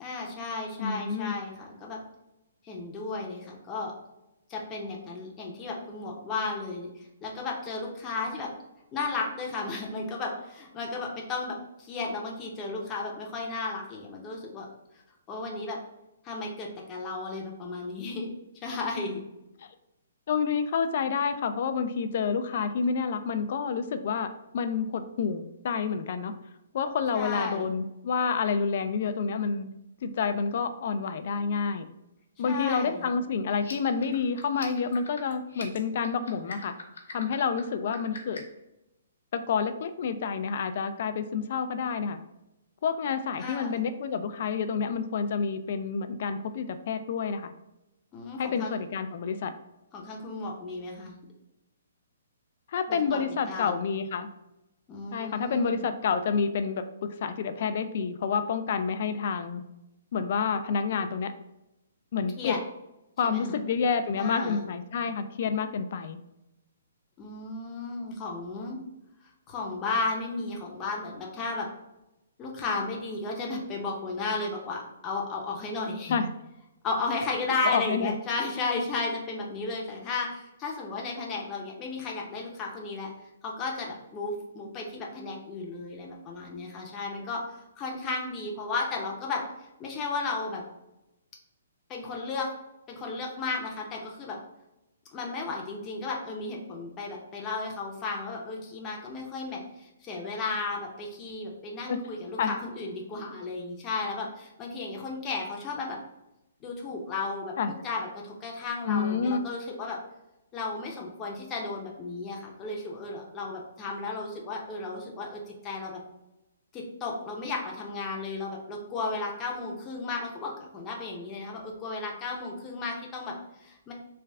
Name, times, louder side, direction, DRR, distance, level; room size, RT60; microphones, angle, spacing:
voice 1, 0.0-2.0 2.6-3.9 4.5-8.5 8.9-14.7 15.3-15.8 16.2-18.3 18.6-19.2 27.1-27.7 32.4-33.1 43.4-43.8 48.1-48.7 49.9-51.1 52.9-53.9 54.9-55.8 62.4-62.6 63.2-63.6 64.2-64.7 67.2-68.8 69.5-71.7 72.4-76.2 76.8-83.1 83.4-87.4 87.8-89.4 89.8-90.6 91.9-92.5 92.9-94.4 95.1-106.0 106.6-107.5 107.8-110.0 110.5-116.0 116.7-123.9, left 3 dB, 20° left, -1 dB, 0.7 m, -34 dB
voice 2, 0.8-1.3 19.6-19.7 20.3-26.3 26.7-29.7 30.0-31.8 32.4-36.8 37.1-38.4 39.3-42.2 42.8-47.5 48.4-49.5 52.7-54.3 55.1-59.6 60.1-61.3 62.1-62.6 63.2-66.2 76.1-76.3 77.6-78.1 101.9-102.0 102.4-102.5 107.6-107.8 108.9-109.4, left 5 dB, 50° left, 9 dB, 0.3 m, -29 dB
sound 1, 33.5-38.6, left 5 dB, 80° left, 0.8 m, -44 dB
3.3 x 2.3 x 3.4 m, 0.92 s
hypercardioid pair, 155°, 0 cm